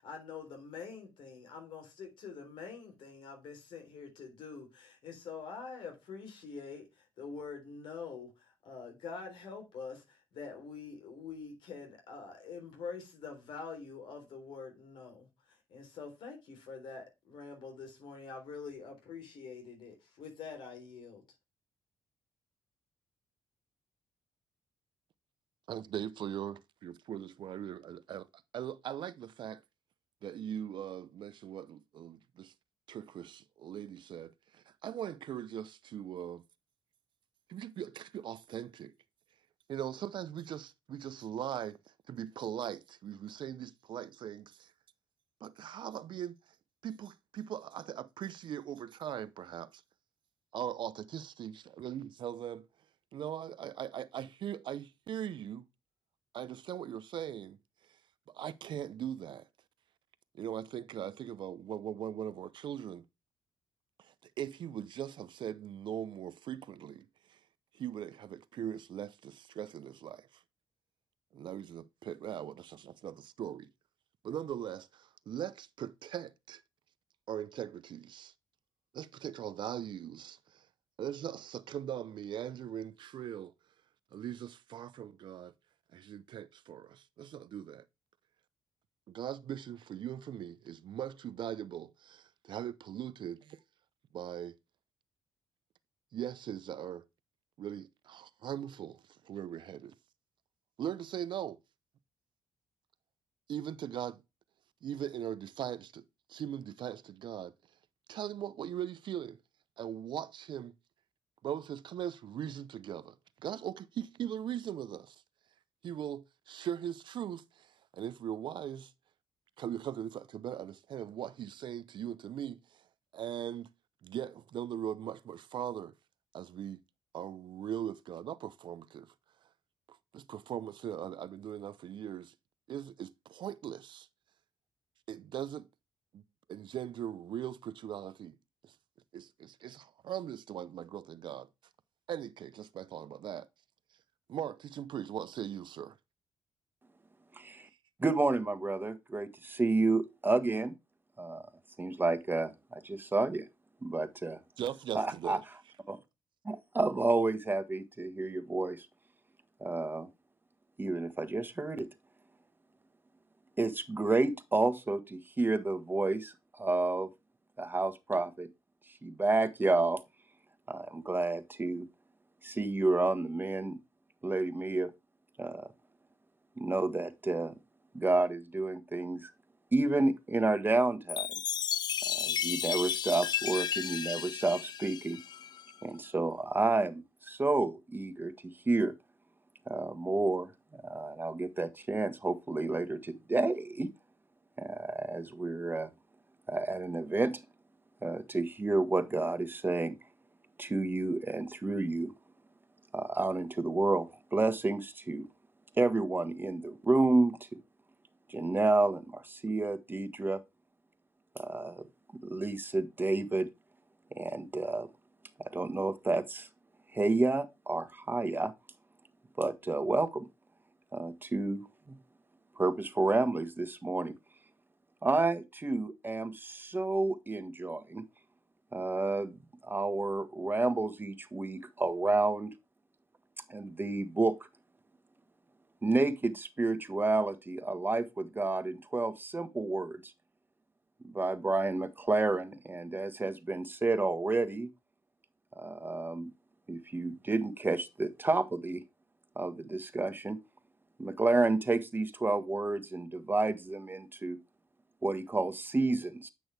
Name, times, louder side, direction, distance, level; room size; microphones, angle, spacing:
voice 1, 0.0-21.2, left 5 dB, 80° left, 3.7 m, -46 dB
voice 2, 25.7-28.3 28.5-29.6 30.2-32.5 32.9-36.4 37.5-38.9 39.7-41.8 42.1-44.7 45.4-46.4 46.8-49.8 50.5-52.7 53.1-55.7 56.3-57.6 58.3-59.5 60.4-63.0 64.0-67.4 67.7-70.4 71.3-73.7 74.2-76.6 77.3-78.3 78.9-80.7 81.0-83.5 84.1-85.5 85.9-87.8 89.1-93.6 94.1-94.6 96.1-97.1 97.6-99.9 100.8-101.6 103.5-104.2 104.8-107.5 108.1-109.4 109.8-110.7 111.4-115.2 115.8-118.9 119.6-122.8 123.1-123.7 124.0-125.9 126.3-126.8 127.1-129.1 129.9-132.3 132.7-134.1 135.1-135.7 136.1-136.2 136.5-138.4 138.6-138.7 139.1-141.5 142.1-143.5 144.3-146.0 154.6-155.4, right 10 dB, 70° right, 0.7 m, -40 dB
voice 3, 147.3-147.7 148.0-150.7 151.2-151.4 151.8-153.4 153.8-154.4 154.9-155.4 155.9-156.0 156.4-158.9 159.6-160.1 160.8-161.9 163.6-167.1 167.6-168.5 169.0-170.0 170.7-171.8 172.4-173.8 174.2-174.9 175.4-175.7 176.6-177.5 177.9-179.3 179.7-181.3 182.1-185.2 185.8-188.3 188.7-188.9 189.7-193.9 194.6-195.9 196.5-197.4 198.0-199.9 200.6-202.1 202.9-205.3 205.8-207.5 208.3-210.4 211.3-211.9 212.2-213.5 214.1-214.9 215.4-216.5 216.9-218.5 219.4-220.3 220.9-222.0 222.6-224.1 225.0-228.0 228.7-232.5 233.5-234.4 235.8-240.1 241.0-244.7 245.6-246.3 246.7-248.8 249.4-250.4 251.0-254.4 255.0-256.3, right 2 dB, 25° right, 1.4 m, -30 dB
Chime, 181.1-185.7, left 9 dB, 55° left, 0.5 m, -33 dB
9.2 x 6.2 x 3.4 m
cardioid pair, 70°, 8 cm